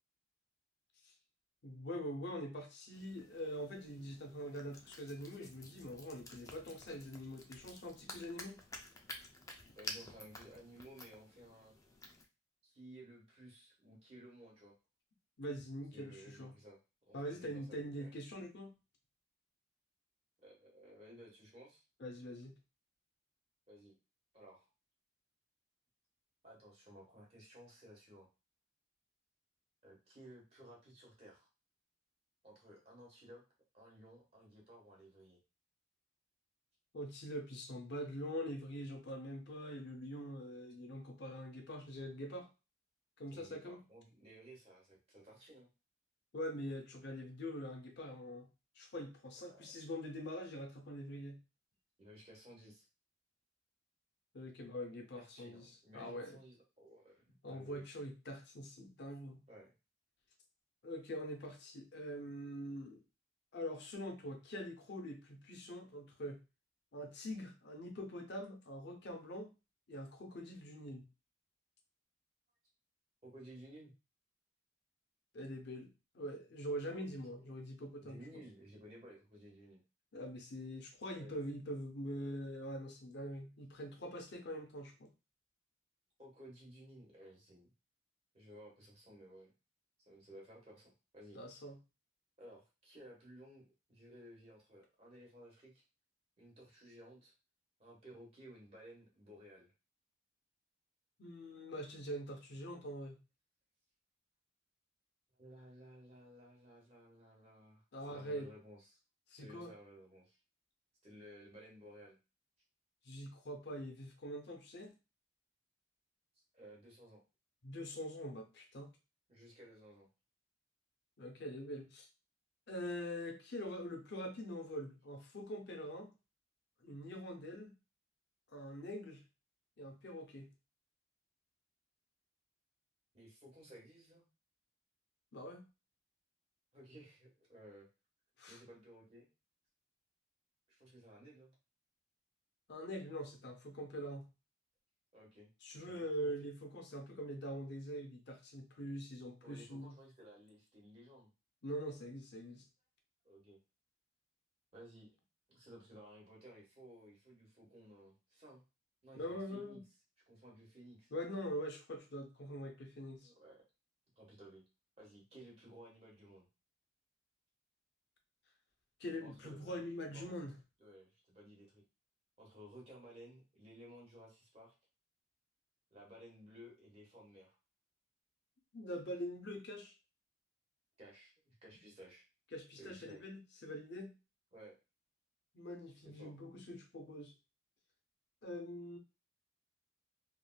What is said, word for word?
Ouais, ouais, ouais, on est parti. Euh, en fait, j'ai- j'étais en train de regarder un truc sur les animaux et je me dis, mais en vrai, on les connaît pas tant que ça, les animaux. T'es chaud, on se fait un petit quiz animaux? Par exemple, faire un jeu animaux, mais on fait un qui est le plus ou qui est le moins, tu vois. Vas-y, Qui est nickel, je suis le, le chaud. plus simple. Ah, On, vas-y, on t'as peut faire une, ça t'as une comme idée de ça. question du coup? Euh, vas-y, bah, tu commences? Vas-y, vas-y. Vas-y. Alors, attention, ma première question, c'est la suivante. Euh, qui est le plus rapide sur Terre? Entre un antilope, un lion, un guépard ou un lévrier? Antilope, ils sont bas de loin, lévrier, j'en parle même pas, et le lion, euh, il est long comparé à un guépard, je dirais le guépard. Comme ça, ça comme? Guépard. Bon, lévrier, ça, ça, ça tartine, hein. Ouais, mais euh, tu regardes les vidéos, là, un guépard, en- je crois, il prend cinq ou six secondes de démarrage, il rattrape un lévrier. Il va jusqu'à cent dix. Ok, bah ouais, guépard, Tartine, hein. cent dix. Ah Imagine ouais, cent dix. Oh, ouais. en Dinguerie. voiture, il tartine, c'est dingue. Ouais. Ok, on est parti. Euh, Alors, selon toi, qui a les crocs les plus puissants entre un tigre, un hippopotame, un requin blanc et un crocodile du Nil? Crocodile du Nil? Elle est belle. Ouais, j'aurais jamais dit moi, j'aurais dit Du hippopotame, je pense. Nil, je les connais pas, les crocodiles du Nil. Ah, mais c'est. Je crois ils peuvent. Euh, Ils peuvent me... Ah non, c'est une dinguerie. Ils prennent trois pastèques en même temps, je crois. Crocodile du Nil. Euh, c'est- je vais voir à quoi ça ressemble, mais ouais. Ça, ça doit faire peur, ça. Vas-y. Ah, ça. Alors, qui a la plus longue durée de vie entre un éléphant d'Afrique, une tortue géante, un perroquet ou une baleine boréale? Hmm, moi, je te dirais une tortue géante en vrai. La la la la la la la la. C'est la mauvaise Arrête. réponse. C'est C'est c'est la quoi? mauvaise réponse. C'était le, le baleine boréale. J'y crois pas. Ils vivent combien de temps, tu sais? Euh, deux cents ans. deux cents ans, bah putain. Jusqu'à deux cents ans. Ok, elle est belle. Euh, qui est le, ra- le plus rapide en vol? Un faucon pèlerin, une hirondelle, un aigle et un perroquet. Les faucons, ça existe, ça? Bah ouais. Ok. Euh, mais c'est pas le perroquet. Je pense que c'est un aigle, hein. Un aigle, non, c'est un faucon pèlerin. Ok. Si tu veux, Ouais, euh, les ok. faucons, c'est un peu comme les darons des aigles, ils tartinent plus, ils ont Ouais, les plus faucons, je une. croyais que c'était la, lé- c'était une légende. Non, non, ça existe, ça existe. Ok. Vas-y. C'est ça, parce que dans Harry Potter, il faut, il faut du faucon, non? C'est ça, hein. Non, il Bah faut un ouais, ouais, ouais. phénix. Je confonds avec le phénix. Ouais, non, ouais, je crois que tu dois te confondre avec le phénix. Ouais. Oh putain, oui. Vas-y, quel est le plus gros animal du monde? Quel est le plus Entre. gros animal du Entre. monde? Ouais, je t'ai pas dit des trucs. Entre requin-baleine, l'élément de Jurassic Park, la baleine bleue et l'éléphant de mer. La baleine bleue, cache. Cache. Cache pistache. Cache C'est pistache, elle est belle, c'est validé. Ouais, c'est Magnifique, j'aime fort. beaucoup ce que tu proposes. Euh,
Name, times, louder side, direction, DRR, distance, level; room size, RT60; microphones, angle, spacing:
voice 1, 1.6-8.6 15.4-16.5 17.1-18.7 22.0-22.5 36.9-42.5 43.2-43.8 46.3-48.5 48.8-51.4 54.3-55.7 55.9-56.4 57.4-59.4 60.8-63.0 63.5-66.4 66.9-69.5 69.9-71.1 75.3-75.9 76.1-78.2 80.1-85.1 91.3-91.8 101.2-103.2 107.9-108.5 109.3-109.7 113.1-114.9 117.6-118.9 121.2-122.1 122.7-126.1 126.8-127.7 128.5-129.2 129.8-130.5 135.3-135.6 138.4-138.6 142.7-144.3 145.6-149.9 151.6-152.6 159.1-159.8 161.1-163.3 169.0-170.6 178.7-179.9 182.5-184.1 185.5-187.3 188.4-189.0, equal, 60° left, 5 dB, 0.6 m, -44 dB
sound 1, 2.9-12.3, left 2 dB, 15° left, 0.3 m, -52 dB
voice 2, 9.8-11.7 12.6-14.7 15.9-16.8 17.1-18.1 20.4-21.8 23.7-23.9 24.3-24.7 26.4-28.3 29.8-31.5 32.4-33.4 33.7-35.4 43.3-45.7 49.5-49.6 52.0-52.9 55.1-57.8 59.5-59.7 73.2-73.9 76.9-77.5 78.0-79.8 81.1-81.4 86.2-87.7 88.3-89.5 90.1-91.4 92.4-95.8 96.4-97.3 97.8-99.7 105.3-109.0 109.4-110.4 111.0-112.2 116.5-117.2 119.3-120.1 133.1-134.2 136.7-137.9 138.5-139.3 140.7-141.5 145.1-145.5 145.8-146.5 149.4-151.3 153.2-153.6 154.7-155.1 155.5-158.6 159.0-159.8 160.3-161.1 163.2-163.6 164.2-164.6 165.0-166.5 169.2-170.4 170.8-171.8 172.4-174.7 175.9-177.6 181.0-182.2 182.8-183.2 184.5-184.7 186.0-186.3, equal, 35° right, -2 dB, 1.2 m, -57 dB
3.3 x 2.3 x 2.2 m, 0.28 s
head